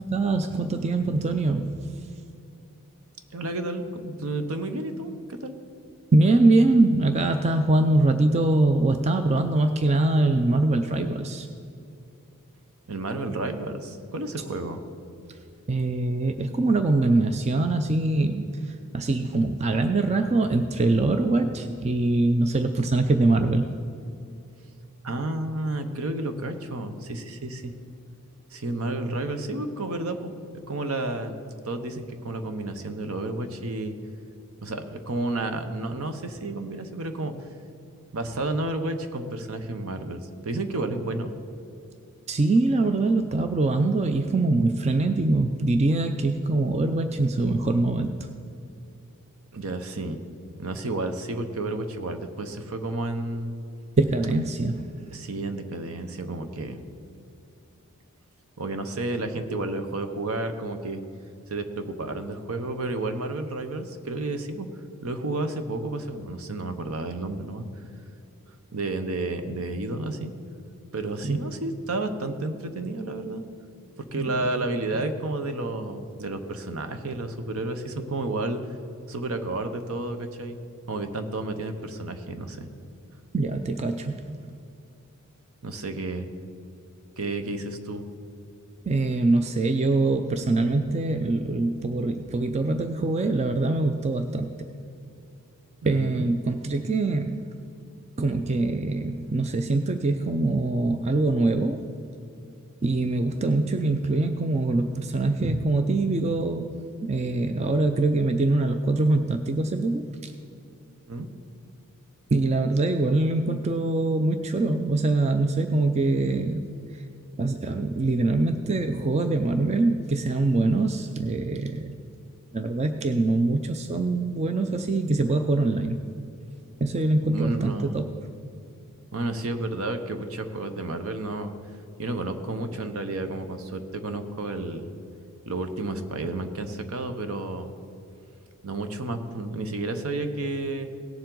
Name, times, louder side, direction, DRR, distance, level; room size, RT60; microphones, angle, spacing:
voice 1, 0.0-1.9 6.1-11.5 15.7-23.7 42.3-48.1 54.0-54.9 71.2-71.4 74.1-74.3 83.3-84.5 88.9-94.5 95.9-97.6 98.2-101.8 102.8-106.7 107.0-110.3 112.3-116.7 117.4-121.9 122.5-126.0 126.8-128.1, right 2 dB, 30° right, 7 dB, 0.4 m, -23 dB
voice 2, 3.3-5.5 12.9-14.8 25.0-27.7 28.5-30.3 30.7-31.4 31.7-34.0 34.6-37.3 38.1-41.3 49.5-50.2 50.6-53.5 55.1-56.8 58.6-61.0 61.5-64.7 65.0-67.7 68.7-70.3 70.9-73.5 74.1-78.6 79.1-80.6 80.9-82.7 85.6-86.3 87.2-88.0 95.8-96.3 111.1-111.3 127.3-128.0 129.1-131.5 132.0-134.9 135.5-137.7 138.6-140.9, right 2 dB, 65° right, 8 dB, 0.9 m, -31 dB
17.5 x 7.2 x 3.9 m, 2.6 s
head